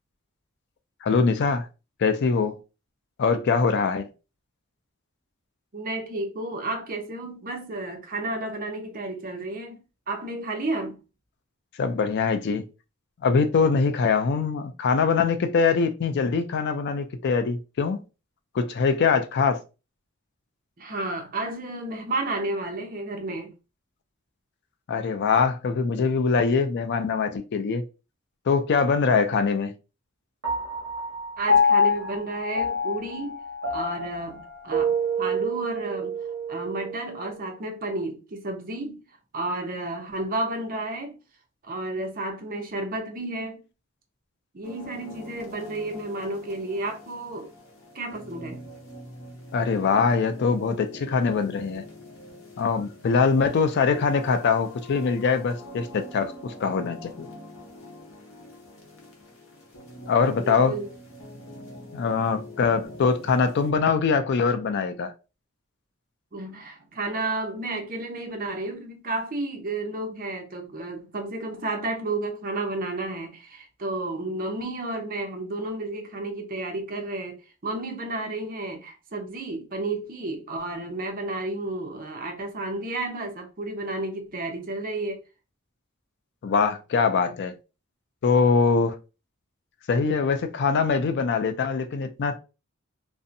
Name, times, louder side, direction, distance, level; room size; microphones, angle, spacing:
voice 1, 1.0-1.7 2.0-2.6 3.2-4.1 11.8-12.7 13.2-18.0 18.5-19.6 24.9-27.8 28.5-29.7 49.5-51.8 52.6-57.3 60.1-60.8 61.9-65.1 86.4-87.5 88.2-89.0 89.9-92.4, left 5 dB, 55° left, 0.4 m, -23 dB
voice 2, 5.7-11.0 20.8-23.5 31.4-33.4 33.7-36.2 36.5-39.0 39.3-41.2 41.6-43.7 44.5-47.5 47.9-48.6 60.3-60.9 66.3-77.4 77.6-85.2, right 2 dB, 45° right, 0.7 m, -32 dB
Piano, 30.4-37.1, left 2 dB, 65° right, 0.9 m, -26 dB
sound 1, 44.6-63.7, left 1 dB, 70° left, 0.8 m, -44 dB
2.6 x 2.1 x 2.5 m
head